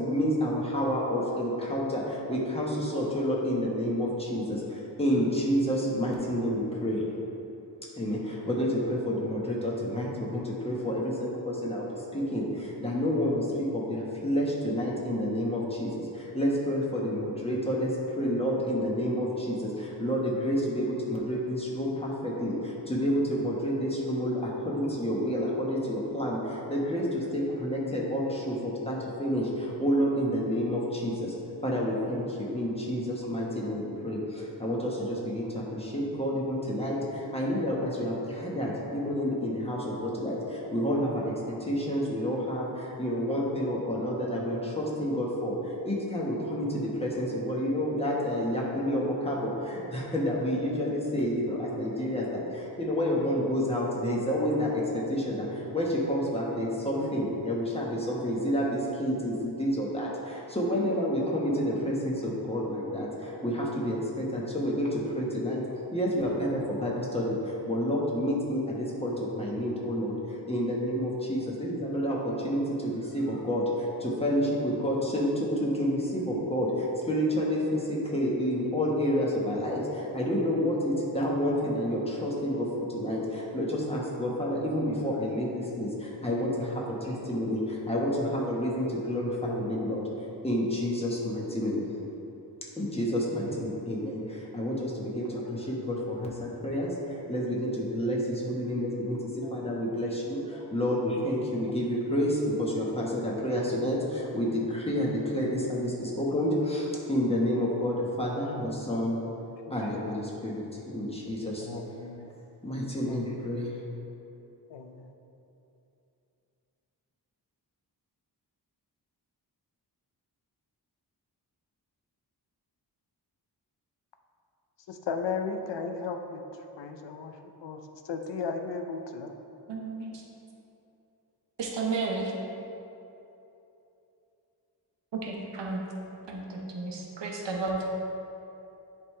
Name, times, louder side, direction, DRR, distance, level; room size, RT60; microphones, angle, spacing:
voice 1, 0.0-7.0 8.0-31.3 31.6-65.6 65.9-91.9 92.8-109.2 109.7-112.0 112.6-113.8, equal, 15° left, -4 dB, 1.2 m, -29 dB
voice 2, 111.6-112.3 113.1-113.5 114.7-115.1 124.9-126.4 126.8-129.3, left 5 dB, 85° left, 6 dB, 0.6 m, -36 dB
voice 3, 129.7-130.2 131.6-132.3 135.1-135.8 136.3-137.9, right 3 dB, 90° right, 0 dB, 1.0 m, -32 dB
10.5 x 3.6 x 3.3 m, 2.9 s
wide cardioid pair, 90°, 42 cm